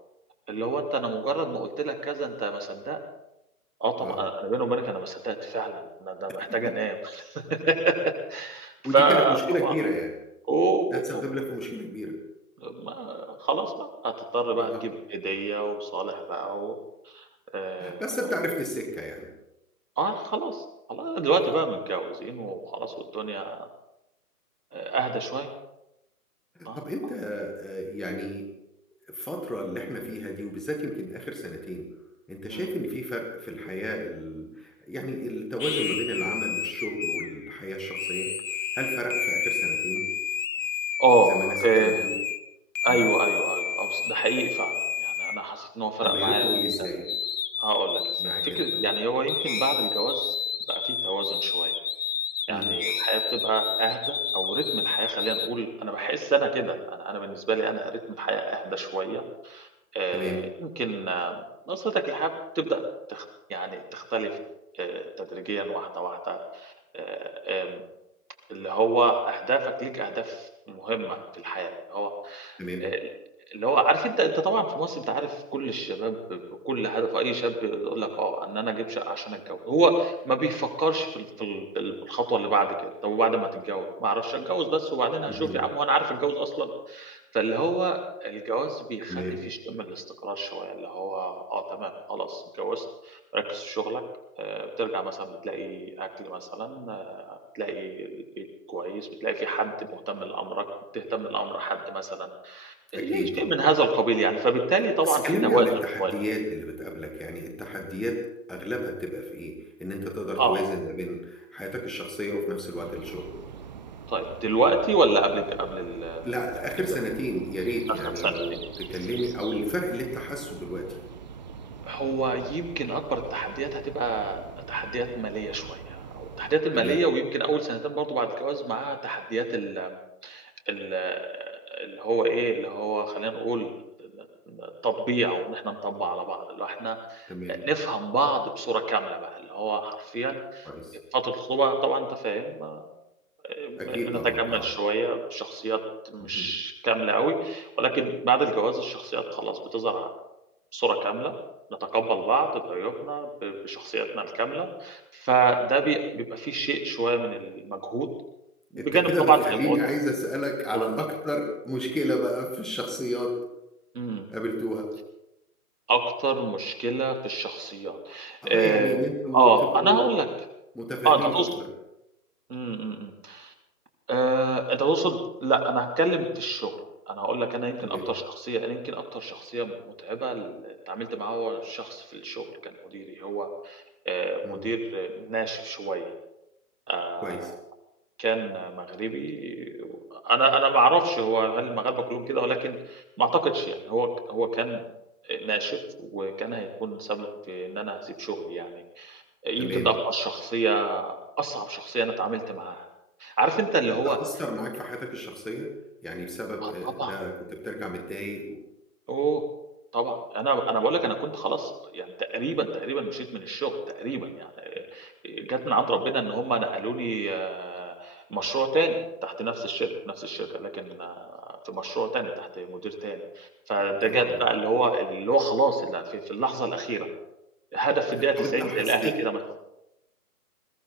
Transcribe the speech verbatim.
اللي هو أنت أنا مجرّد ما قُلت لك كذا أنت ما صدّقت؟ آه طبعًا، آه. أنا أنا بيني وبينِك أنا ما صدّقت فعلًا، أنا ده محتاج أنام. ف ودي كانت مشكلة كبيرة يعني، ده و تسبب لك في مشكلة كبيرة. ما خلاص بقى، هتضطر بقى تجيب أها. هدية وصالح بقى و بس أنت آآ عرفت السكة يعني. آه خلاص، خلا دلوقتي بقى متجوّزين وخلاص والدنيا آآ أهدى شوية. طَب آه. أنت آآ يعني الفترة اللي إحنا فيها دي وبالذات يمكن آخر سنتين، أنت إمم. شايف إن في فرق في الحياة ال يعني التوازن ما بين العمل والشغل والحياة الشخصية، هل فرق في آخر سنتين؟ زي ما آه، الناس كتيرة آآ بتقول؟ إمم. أيوه، أيوه، أيوه، آه بص ده حقيقي فعلًا، يعني أنا حسّيت إن هو فرَق طَب يا ريت معايا تقول لي جدًا. إزاي؟ هاقول لك إزاي، معاك فكرة أنت. يعني هو يمكن بعد الجواز بقى في توازن شوية، يعني اهم. الحياة بتبقى أهدى أو رتم الحياة خلّينا نقول أنا باحس أنا كده، أنا أنا بالنسبة لي أنا رتم الحياة أهدى شوية، آآ تمام. يمكن نظرتك للحياة بتبدأ تخ يعني تختلف آآ تدريجيًا واحدة، واحدة آآ آمم اللي هو أهدافك ليك أهداف مهمة في الحياة، اللي هو تمام. آآ اللي هو عارف أنت أنت طبعًا في مصر أنت عارف كل الشباب بكل هدفه أي شاب يقول لك آه، إن أنا أجيب شقة عشان أتجوّز، هو ما بيفكّرش في ال في ال في الخطوة اللي بعد كده، طَب وبعد ما تتجوّز؟ ما أعرفش أتجوّز بس وبعدين هاشوف يا اهم. عم هو أنا عارف أتجوّز أصلًا؟ فاللي هو الجواز بيخلّي في تمام. ش من الاستقرار شوية، اللي هو آه تمام خلاص اتجوّزت، ركّز في شغلك، آآ بترجع مثلًا بتلاقي أكل مثلًا، بتلاقي البيت كويس، بتلاقي في حد مهتم لأمرك، بتهتم لأمر حد مثلًا، آآ أكيد. شيء من هذا القبيل يعني، فبالتالي بس طبعًا في كلّمني عن توازن شوية. التحديات اللي بتقابلك، يعني التحديات أغلبها بتبقى في إيه؟ إن أنت تقدر آه. توازن ما بين حياتك الشخصية وفي نفس الوقت الشغل. طيب دلوقتي والّا قبل ك قبل ال لأ، آخر سنتين يا ريت آخر يعني سنتين؟ لو تكلمني أو الفرق اللي أنت حاسّه دلوقتي. هو يمكن أكبر التحديات هتبقى تحديات مالية شوية، أو التحديات المالية تمام. ويمكن أول سنتين برضه بعد الجواز معاها تحديات ال ال اللي هو إيه، اللي هو خلّينا نقول ال ال التطبيع وإن إحنا نطبّع على بعض، اللي هو إحنا أ تمام. نفهم بعض بصورة كاملة بقى، اللي هو حرفيًا كويس. فترة الخطوبة طبعًا أنت فاهم آآ ب أكيد طبعًا، بنتجمّل آه. شوية، الشخصيات اهم. مش كاملة أوي، ولكن بعد الجواز الشخصيات خلاص بتظهر بصورة كاملة، نتقبّل بعض بعيوبنا ب بشخصياتنا الكاملة، فده بي بيبقى في شيء شوية من المجهود، أنت بجانب كده طبعًا زي ما بتخلّيني قُلت عايز أسألك على أكتر مشكلة بقى في الشخصيات إمم. قابلتوها. أكتر مشكلة في الشخصيات، آه، يعني إن آآ أنتم آه، أنا تبقوا هاقول لك آه، أنت متفاهمين تقصد أكتر. إمم، إمم، إمم. آآ أنت تقصد لأ، أنا هاتكلّم في الشغل، أنا هاقول لك أنا يمكن أكتر تمام. شخصية أنا يمكن أكتر شخصية مُتعبة اللي اتعاملت معاه هو شخص في الشغل كان مديري، هو آآ إمم. مدير ناشف شوية، كويس. آآ كان مغربي أنا أنا ما أعرفش هو هل المغاربة كلّهم كده ولكن ما أعتقدش يعني، هو ك هو كان آآ ناشف وكان هيكون سبب في إن أنا أسيب شغلي يعني، يمكن ده تمام. أكتر شخصية أصعب شخصية أنا اتعاملت معاها، عارف أنت اللي هو ده أثّر معاك في حياتك الشخصية؟ يعني بسبب آه آآ طبعًا. ده كنت بترجع متضايق و أوه! طبعًا، أنا أنا باقول لك أنا كنت خلاص يعني تقريبًا، تقريبًا مشيت من الشغل، تقريبًا يعني جات من عند ربنا إن هم نقلوا لي مشروع تاني تحت نفس الشركة، نفس الشركة لكن في مشروع تاني تحت مدير تاني، فده جات آه. بقى اللي هو اللي هو خلاص اللي في في اللحظة الأخيرة، هدف في الدقيقة طَب أنت تسعين زي الأهلي حسّيت كده مثلًا.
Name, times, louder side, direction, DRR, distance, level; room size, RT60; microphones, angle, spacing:
voice 1, 0.5-3.0 3.8-9.7 10.5-11.2 12.6-16.8 17.1-17.3 17.5-18.0 20.0-23.7 24.7-25.5 26.6-26.8 32.5-32.7 41.0-42.0 42.8-46.5 46.8-46.9 47.6-50.3 50.7-51.7 52.5-61.4 61.7-63.2 63.5-64.4 64.7-67.8 68.5-73.1 73.5-94.0 94.4-100.7 100.9-105.7 106.0-106.1 110.4-110.6 114.1-116.2 117.9-118.4 121.9-124.4 124.7-133.7 134.0-140.7 141.1-142.8 143.5-150.1 150.7-151.3 151.8-158.1 158.7-159.8 160.7-161.0 163.9-164.2 165.9-169.0 169.3-170.3 171.0-171.5 172.5-173.5 174.1-176.8 177.1-186.1 186.9-187.5 188.2-194.8 195.2-202.9 203.2-204.2 206.6-207.2 209.1-209.4 209.9-227.1 227.7-229.4, right 3 dB, 75° right, 4 dB, 3.1 m, -27 dB
voice 2, 8.8-10.1 10.9-12.2 14.6-14.8 17.8-19.3 26.6-28.5 29.1-31.9 32.3-38.3 38.7-40.1 41.3-42.2 42.9-43.0 46.0-47.1 48.2-48.8 52.5-52.7 60.1-60.4 72.6-72.8 85.3-85.6 89.1-89.4 102.9-103.5 105.0-108.2 108.5-113.3 116.2-120.9 126.7-127.0 137.3-137.6 140.6-141.0 143.8-144.7 146.2-146.5 158.8-163.4 164.3-164.9 168.4-170.1 170.7-171.7 177.8-178.1 184.4-184.6 187.2-187.5 199.6-199.9 204.0-205.7 206.0-208.6 224.0-224.3 228.4-229.1, equal, ahead, 2 dB, 0.9 m, -32 dB
sound 1, 35.6-42.4 42.7-45.7 46.0-55.5, left 8 dB, 55° left, 1.0 m, -29 dB
sound 2, 112.7-126.6, right 7 dB, 30° right, 0.8 m, -42 dB
21.0 x 15.5 x 4.2 m, 0.85 s
hypercardioid pair, 150°, 46 cm